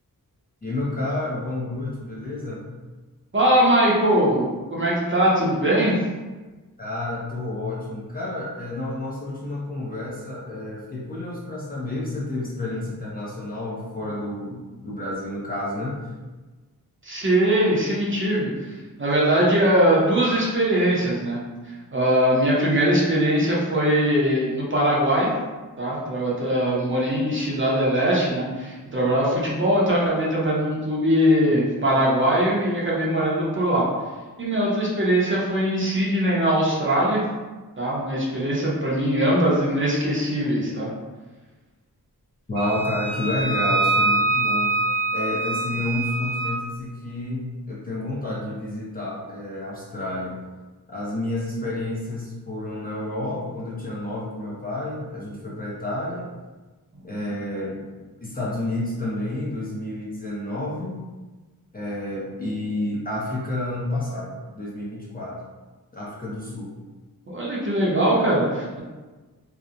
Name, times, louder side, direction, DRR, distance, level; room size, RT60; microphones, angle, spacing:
voice 1, 0.6-2.6 6.8-16.0 42.5-44.8 45.1-50.4 50.9-56.3 57.0-57.8 58.2-61.0 61.7-65.4 65.9-66.8, left 1 dB, 25° left, -7 dB, 0.5 m, -30 dB
voice 2, 3.3-4.4 4.7-6.0 17.0-21.4 21.7-25.3 25.8-33.8 34.4-37.2 37.8-40.9 57.1-57.2 67.3-68.8, equal, 35° right, -5 dB, 0.6 m, -21 dB
Wind instrument woodwind instrument, 42.5-46.6, right 2 dB, 85° right, 0.9 m, -24 dB
2.7 x 2.0 x 2.4 m, 1.3 s
wide cardioid pair, 120°, 37 cm